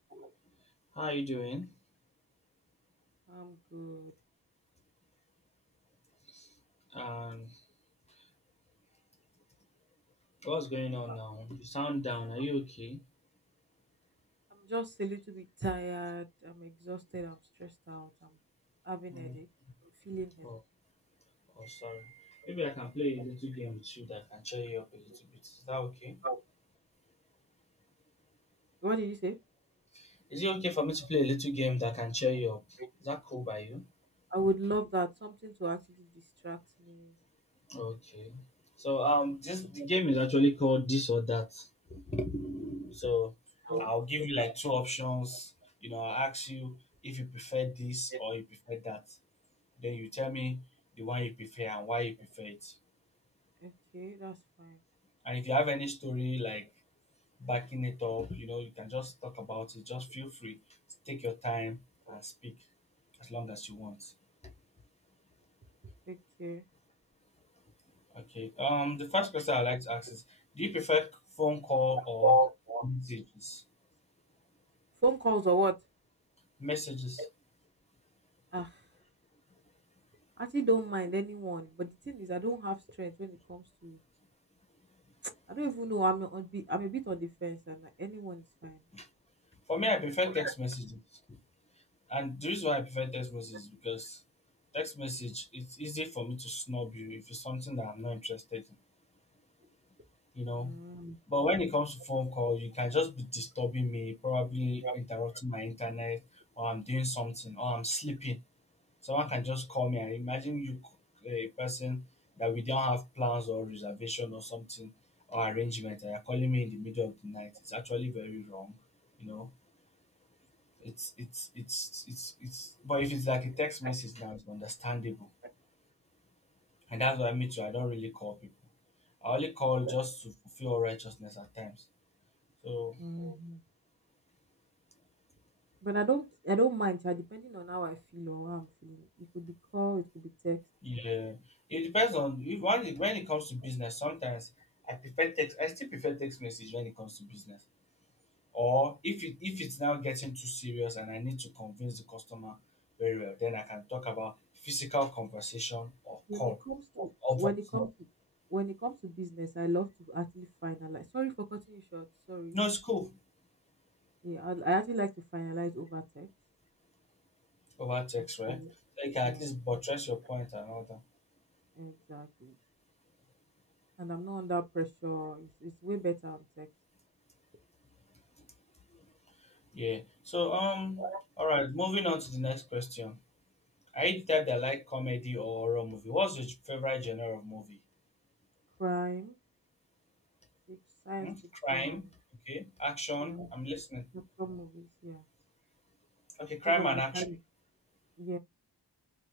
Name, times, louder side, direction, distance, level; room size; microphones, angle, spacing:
voice 1, 1.0-1.7 6.3-6.5 6.9-7.6 10.4-13.0 19.1-19.4 20.4-20.6 21.6-25.0 25.4-26.2 29.9-32.6 33.0-33.9 37.7-38.4 38.8-43.3 43.8-45.5 45.8-46.8 47.0-49.0 49.8-50.6 51.0-52.7 55.2-56.7 57.4-60.6 61.1-61.8 62.1-62.5 63.2-64.1 64.4-64.5 68.1-71.1 71.4-72.3 72.8-73.6 76.6-77.2 88.9-89.1 89.7-91.0 91.3-91.4 92.1-94.2 94.7-98.6 100.4-100.8 101.3-106.2 106.6-108.4 109.0-110.8 111.2-112.0 112.4-114.9 115.3-118.8 119.2-119.5 120.8-125.3 126.9-128.4 129.2-131.8 132.6-133.0 140.8-141.4 141.7-144.5 144.8-147.6 148.5-152.6 153.0-154.3 154.6-156.6 157.2-157.5 162.5-163.1 167.8-168.6 169.0-171.0 179.7-181.0 181.4-183.2 183.9-187.8 191.2-192.1 192.5-194.1 196.4-197.2, left 2 dB, 15° left, 0.5 m, -34 dB
voice 2, 3.3-4.1 11.1-11.2 14.7-18.1 18.9-19.5 20.1-20.5 26.2-26.4 28.8-29.4 34.3-36.1 36.4-36.6 36.8-37.1 43.7-43.9 44.4-44.5 48.1-48.2 53.6-54.8 62.1-62.2 66.1-66.6 72.2-72.8 75.0-75.8 77.2-77.3 78.5-78.7 80.4-84.0 85.5-88.8 90.3-90.5 100.6-101.2 104.8-105.0 123.8-123.9 129.9-130.0 133.0-133.6 135.8-139.0 139.3-140.6 156.3-157.1 157.4-157.9 158.5-162.6 164.2-166.3 168.5-168.7 169.2-169.4 171.8-172.5 174.0-176.7 181.0-181.2 188.8-189.3 190.7-190.8 191.1-191.3 191.7-192.0 193.2-193.5 194.4-195.2 196.8-197.4 198.2-198.4, right 2 dB, 25° right, 0.6 m, -34 dB
3.0 x 2.2 x 2.8 m
wide cardioid pair, 80°, 41 cm